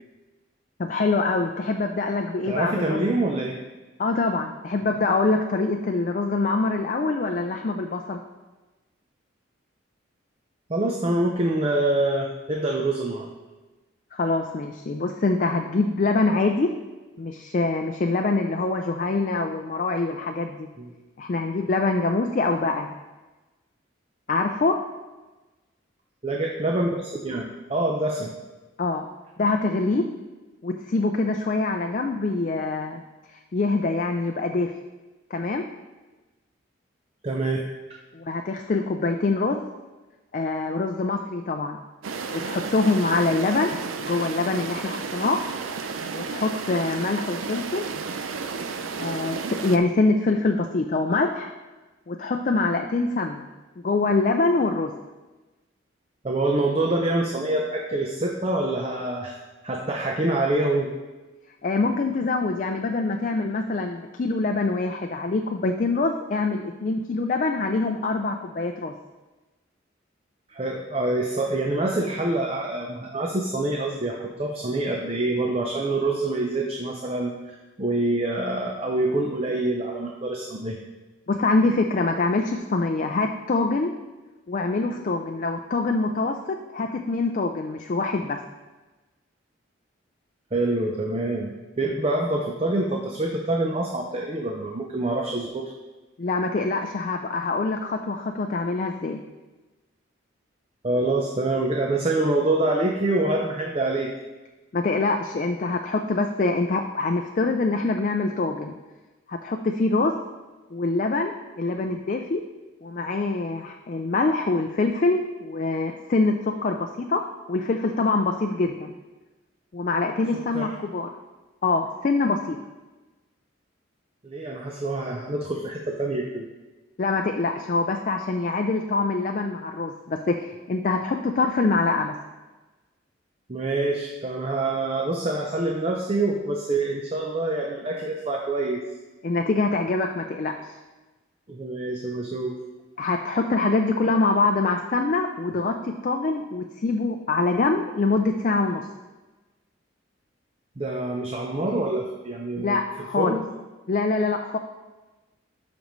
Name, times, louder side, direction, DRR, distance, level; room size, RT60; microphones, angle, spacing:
voice 1, 0.8-3.0 4.0-8.2 14.1-16.7 17.2-20.7 21.2-22.9 24.3-24.8 28.8-29.0 29.4-30.1 30.6-33.0 33.3-34.7 35.3-35.7 38.1-39.6 40.3-41.8 42.3-43.7 44.0-45.4 46.1-47.8 49.0-51.5 52.1-53.5 53.8-54.9 61.6-68.9 81.3-83.9 84.5-88.4 96.2-99.2 104.7-108.7 109.3-110.1 110.7-112.4 112.8-116.3 116.6-118.9 119.7-121.1 121.6-122.6 127.0-132.1 139.2-140.7 143.0-148.9 152.6-153.4 153.9-154.6, left 3 dB, 40° left, 4 dB, 0.4 m, -24 dB
voice 2, 2.5-3.5 10.7-13.3 20.8-20.9 26.2-28.3 37.2-37.7 56.2-59.4 59.6-60.9 70.5-80.8 90.5-95.7 100.8-104.1 120.3-120.7 124.2-126.5 133.5-138.8 141.5-142.5 150.8-152.8 153.2-153.4, right 2 dB, 30° right, 1 dB, 0.6 m, -26 dB
sound 1, 42.0-49.8, right 4 dB, 90° right, 0.5 m, -32 dB
12.0 x 5.2 x 3.1 m, 1.2 s
head